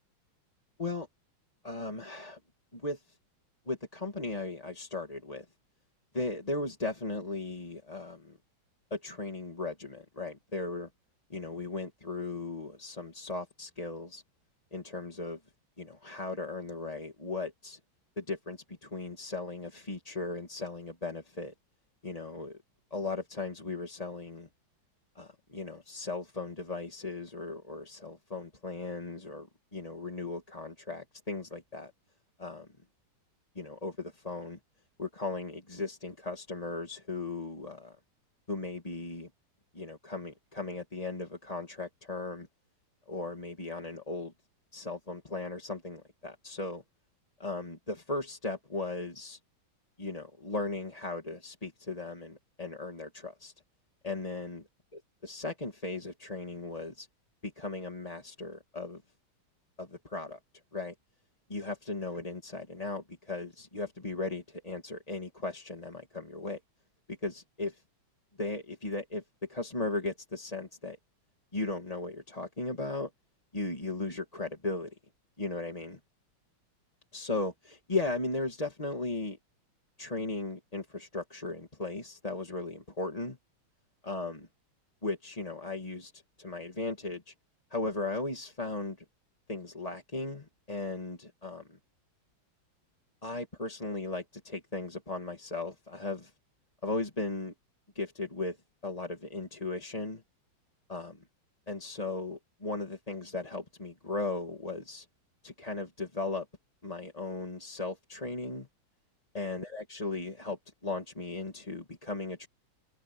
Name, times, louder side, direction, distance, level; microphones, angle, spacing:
voice 1, 1.6-2.4 2.7-3.0 3.7-5.5 6.1-8.4 8.9-10.9 11.3-14.2 14.7-15.4 15.8-17.8 18.2-21.5 22.0-22.6 22.9-24.5 25.2-31.9 32.4-32.7 33.6-34.6 35.0-38.0 38.5-39.3 39.7-42.5 43.1-44.3 44.7-46.8 47.4-49.4 50.0-53.5 54.0-54.6 54.9-57.1 57.4-59.0 59.8-60.4 60.7-60.9 61.5-66.6 67.1-67.8 68.4-71.0 71.5-73.1 73.5-75.0 75.4-76.0 77.1-79.4 80.0-83.4 84.0-84.5 85.0-86.1 86.4-87.3 87.7-89.0 89.5-91.8 93.2-96.3 96.8-97.5 98.0-98.6 98.8-100.2 100.9-101.2 101.7-105.1 105.4-106.5 106.8-108.7 109.3-112.5, left 2 dB, 20° left, 2.1 m, -37 dB
omnidirectional pair, 2.2 m